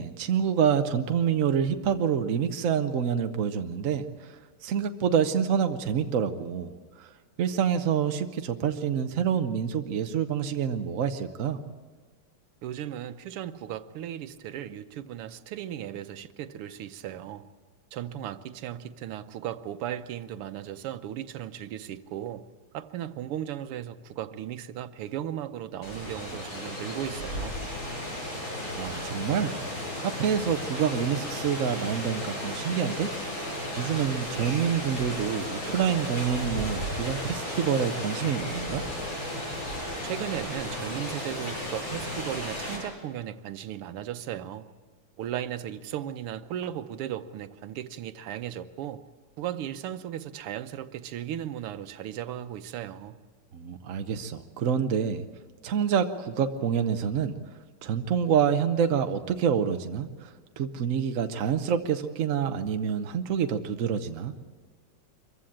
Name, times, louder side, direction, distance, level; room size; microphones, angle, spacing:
voice 1, 0.0-7.1 7.4-11.6 28.7-29.5 30.0-33.1 33.8-38.8 53.5-55.2 55.6-57.4 57.8-64.3, right 7 dB, 65° right, 0.8 m, -27 dB
voice 2, 12.6-17.4 17.9-22.4 22.7-27.5 40.0-44.7 45.2-49.0 49.4-53.2, right 11 dB, 90° right, 1.8 m, -36 dB
Rain, 25.8-42.8, left 1 dB, 60° left, 9.0 m, -34 dB
24.5 x 15.5 x 8.6 m
omnidirectional pair, 2.4 m